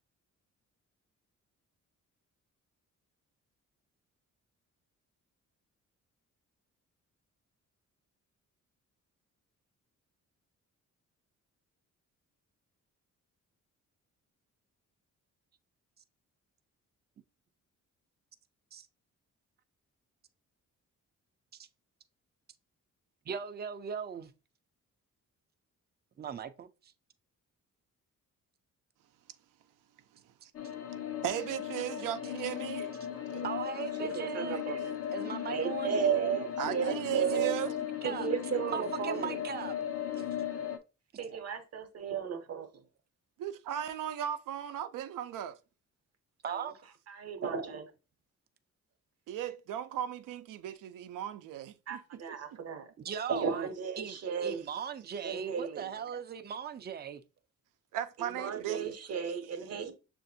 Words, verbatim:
Yo, yo, yo. My mic on? Hey bitches, y'all can hear me? Oh, hey, bitches. Is my mic on? I can hear you. Get up. Put my fucking mic up. Kiki, why I still see you on the phone? Bitch, I ain't on y'all phone. I've been hung up. Oh? How you doing, Jay? Yeah, don't call me Pinky, bitches. Iman J. I forgot, I forgot. Yo, Iman J. What the hell is Iman J? That's my name, bitch. Iman J, Shay, and Hey.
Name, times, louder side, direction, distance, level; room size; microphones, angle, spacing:
voice 1, 23.3-24.3 26.2-26.9 33.4-34.6 35.1-35.9 38.0-38.3 38.7-39.7 40.1-40.3 46.4-46.8 53.0-53.7 54.0-54.2 54.4-57.2, right 7 dB, 30° right, 0.4 m, -38 dB
sound 1, 30.5-40.8, left 10 dB, 50° left, 0.6 m, -37 dB
voice 2, 31.2-32.9 36.6-37.7 43.4-45.6 49.3-52.0 56.1-56.2 57.9-58.8, right 10 dB, 85° right, 0.5 m, -36 dB
voice 3, 33.1-33.5 34.0-35.0 35.5-37.6 38.0-39.4 41.2-42.9 46.5-46.7 47.1-47.9 51.9-52.9 53.3-54.6 55.2-55.9 58.2-59.9, right 7 dB, 50° right, 0.8 m, -34 dB
6.5 x 2.6 x 2.6 m
cardioid pair, 110°, 31 cm